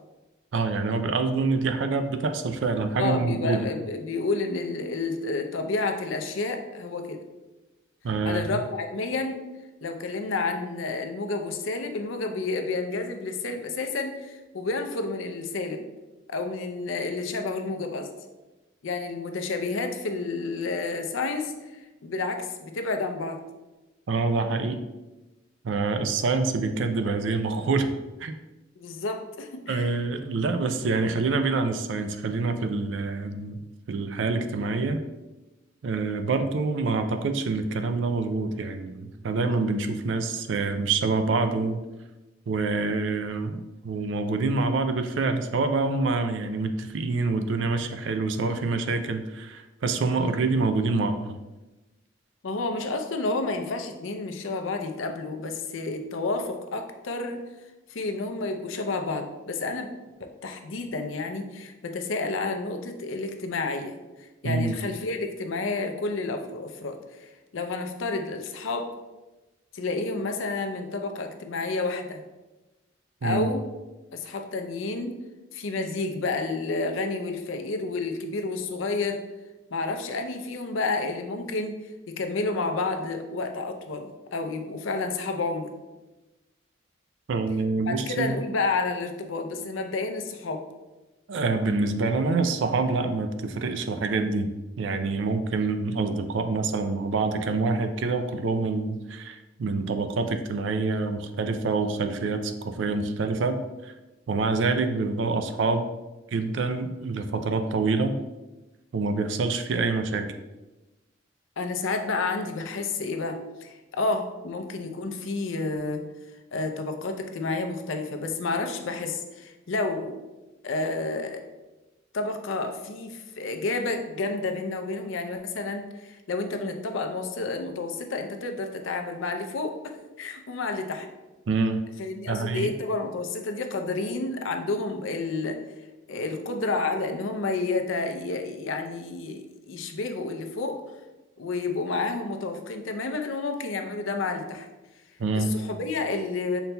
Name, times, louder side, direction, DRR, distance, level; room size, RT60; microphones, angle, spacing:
voice 1, 0.5-3.7 8.0-8.5 24.1-24.8 25.6-27.9 28.2-28.4 29.7-33.6 33.9-35.0 35.8-41.8 42.5-51.4 64.4-64.7 73.2-73.5 87.3-88.4 91.3-103.9 104.3-105.9 106.3-108.2 108.9-110.3 131.5-131.8 132.3-132.7 145.2-145.5, right 3 dB, 70° right, 8 dB, 0.4 m, -26 dB
voice 2, 3.0-7.2 8.2-9.4 9.8-15.8 16.3-18.1 18.8-23.4 28.8-29.9 52.4-57.4 57.9-59.9 60.2-63.9 64.4-68.9 69.7-72.2 73.2-73.6 74.1-75.1 75.5-79.2 79.7-81.7 82.1-85.7 87.9-90.6 111.6-116.0 116.5-120.1 120.6-121.4 122.1-131.1 132.0-135.6 136.1-140.8 141.4-144.7 145.3-146.6, left 3 dB, 85° left, 6 dB, 0.5 m, -30 dB
5.7 x 4.0 x 2.2 m, 1.1 s
head